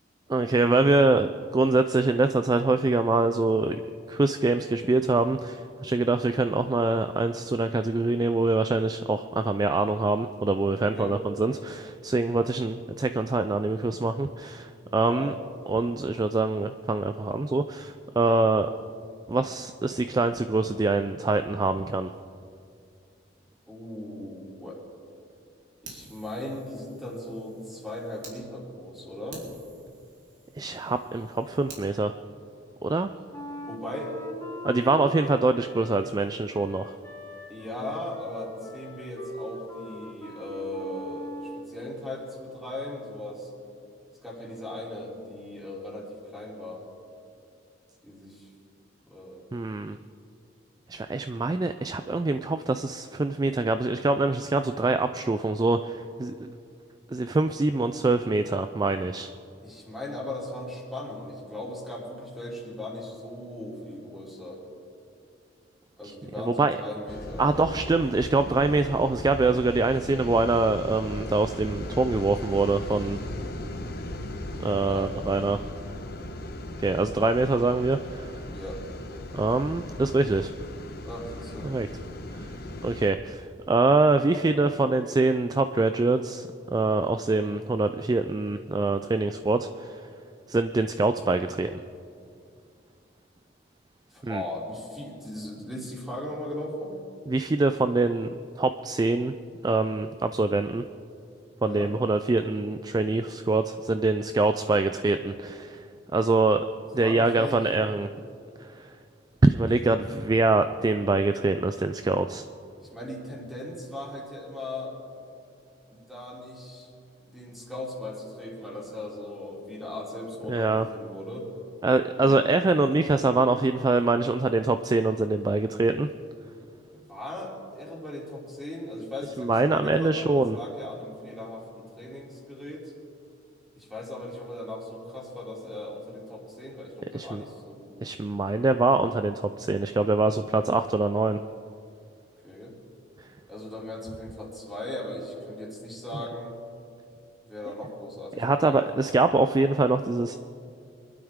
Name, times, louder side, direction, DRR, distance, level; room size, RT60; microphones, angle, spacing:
voice 1, 0.3-3.8 4.1-15.3 15.7-18.7 19.3-22.1 30.6-32.1 32.8-33.1 34.6-36.9 49.5-50.0 50.9-56.5 57.1-59.3 66.4-66.8 67.4-73.2 74.6-75.6 76.8-78.3 79.3-80.5 81.6-81.9 82.3-82.5 82.8-90.0 90.5-91.8 94.2-94.4 97.3-98.3 98.6-99.3 99.6-100.8 101.6-105.9 106.1-106.6 106.9-108.1 108.7-108.9 109.4-112.5 120.5-120.9 121.8-126.1 129.4-130.6 137.1-137.4 138.0-141.4 148.4-150.3, right 3 dB, 20° right, 10 dB, 0.3 m, -24 dB
voice 2, 10.8-11.2 15.1-15.3 18.3-18.4 23.7-24.8 25.8-29.5 33.7-34.2 37.5-43.5 44.2-46.8 48.0-48.5 49.1-49.4 59.6-64.6 66.0-68.0 74.9-75.1 78.5-78.8 81.0-81.7 94.1-97.0 101.6-101.9 107.0-107.6 109.9-110.1 112.8-115.0 115.9-116.9 117.2-121.5 122.1-122.3 126.9-132.9 133.8-138.1 142.4-142.7 143.5-146.5 147.4-149.0, left 1 dB, ahead, -4 dB, 3.1 m, -38 dB
Fire, 25.8-28.4 28.8-28.9 29.3-31.9, right 3 dB, 85° right, 3.5 m, -49 dB
Wind instrument woodwind instrument, 33.3-41.7, equal, 15° left, 1.5 m, -41 dB
sound 1, 67.1-83.1, left 1 dB, 55° left, 1.1 m, -37 dB
24.0 x 12.0 x 3.6 m, 2.4 s
head